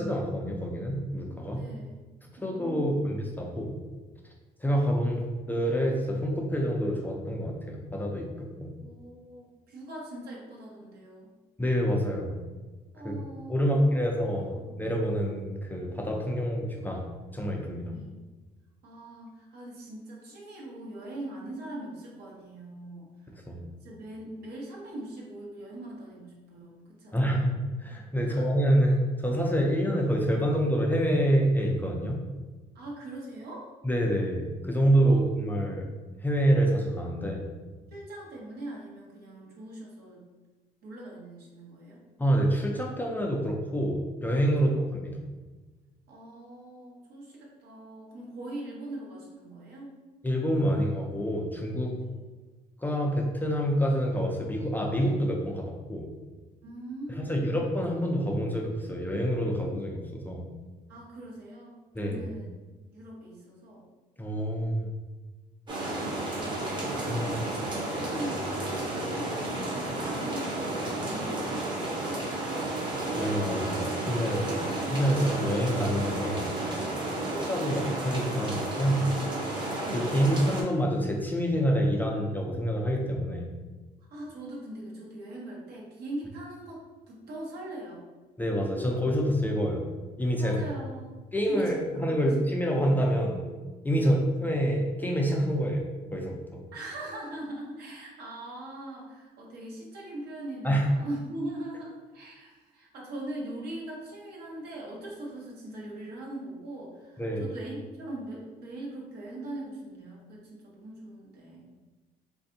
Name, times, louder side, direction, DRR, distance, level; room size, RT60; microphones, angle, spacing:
voice 1, 0.0-1.6 2.4-3.8 4.6-8.7 11.6-12.4 13.0-13.2 13.5-17.0 17.3-17.9 23.5-23.6 27.1-27.5 27.8-32.2 33.8-35.9 36.2-37.5 42.2-45.2 50.2-51.9 52.8-56.1 57.3-60.5 61.9-62.2 64.2-64.9 67.0-67.4 73.1-74.5 74.9-76.5 77.3-79.2 79.9-83.5 88.4-89.8 90.2-90.6 91.3-93.5 93.8-95.9 96.1-96.6 100.6-100.8 107.2-107.5, equal, 10° left, 0 dB, 0.4 m, -27 dB
voice 2, 1.5-2.0 2.4-3.1 8.8-11.3 12.9-14.0 14.4-14.7 17.8-18.2 18.8-23.1 23.8-27.5 28.2-28.5 32.7-33.7 35.0-35.2 37.9-40.3 40.8-42.0 44.5-44.8 46.1-49.9 52.0-52.1 56.6-57.6 60.9-61.8 62.0-62.5 62.9-63.9 66.9-72.8 84.1-88.0 90.4-91.2 91.5-92.3 93.9-94.2 96.7-111.7, right 1 dB, 70° right, -3 dB, 1.0 m, -41 dB
sound 1, 65.7-80.6, right 2 dB, 25° right, 0.8 m, -32 dB
3.3 x 2.5 x 2.6 m, 1.3 s
cardioid pair, 110°, 17 cm